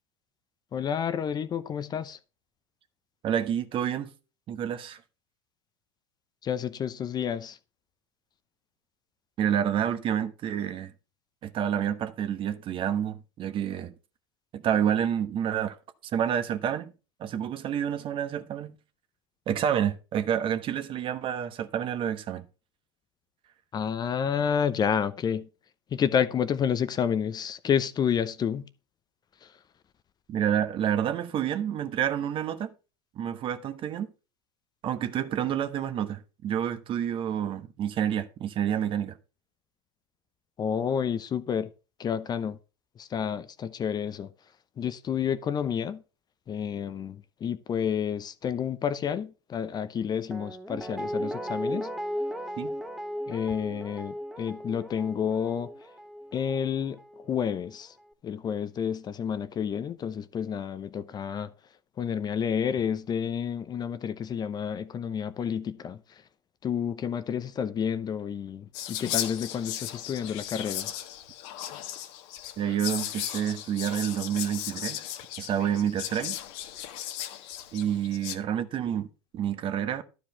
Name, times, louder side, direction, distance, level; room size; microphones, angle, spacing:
voice 1, 0.7-2.2 6.4-7.6 23.7-25.5 25.9-28.7 29.4-29.5 40.6-41.7 42.0-42.6 43.0-44.3 44.8-46.0 46.5-51.9 53.3-55.7 56.3-57.9 58.2-61.5 62.0-66.2 66.6-70.9, left 8 dB, 30° left, 0.7 m, -30 dB
voice 2, 3.2-4.1 4.5-5.0 9.4-10.9 11.4-13.9 14.5-15.8 16.1-16.9 17.2-18.7 19.5-22.5 30.3-32.7 33.1-34.1 34.8-39.2 52.6-52.7 72.6-75.0 75.4-76.4 77.7-79.1 79.3-80.0, right 9 dB, 35° right, 1.2 m, -28 dB
Guitar, 50.3-57.3 57.6-57.7, equal, ahead, 1.2 m, -36 dB
Whispering, 68.7-78.4, left 12 dB, 55° left, 1.3 m, -36 dB
12.0 x 5.1 x 5.5 m
hypercardioid pair, 90°, 14 cm